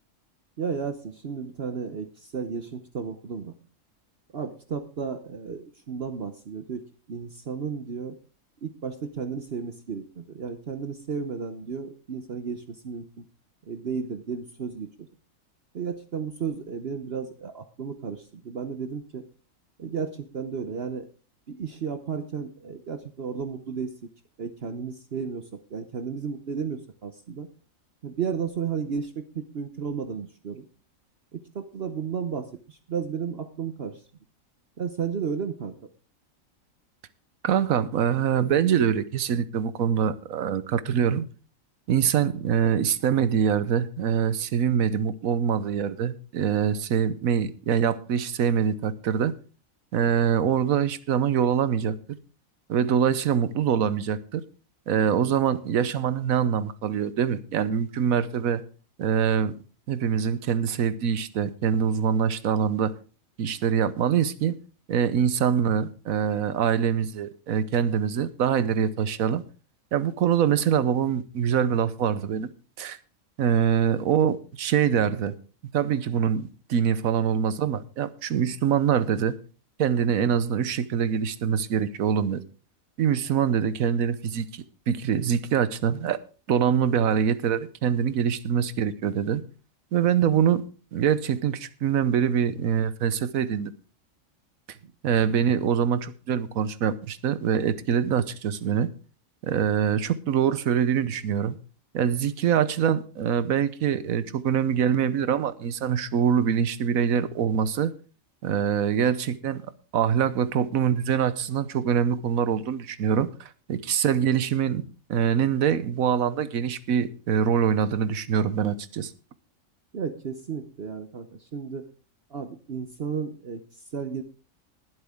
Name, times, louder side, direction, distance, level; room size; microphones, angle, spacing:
voice 1, 0.6-3.5 4.3-8.2 8.6-13.2 13.7-15.1 15.7-19.2 19.8-21.1 21.5-24.1 24.4-27.5 28.0-30.6 31.3-34.0 34.8-35.8 94.8-94.9 119.9-121.9 122.3-124.2, right 6 dB, 50° right, 1.0 m, -33 dB
voice 2, 37.4-41.3 41.9-49.3 49.9-52.0 52.7-54.4 54.9-58.6 59.0-59.5 59.9-62.9 63.4-64.5 64.9-69.4 69.9-72.5 72.8-73.0 73.4-75.3 75.7-79.3 79.8-82.4 83.0-86.2 86.5-89.4 89.9-90.6 90.9-93.7 95.0-98.9 99.4-101.5 101.9-107.9 108.4-109.6 109.9-114.8 115.1-119.1, right 8 dB, 80° right, 1.3 m, -24 dB
20.0 x 7.9 x 3.6 m
omnidirectional pair, 1.4 m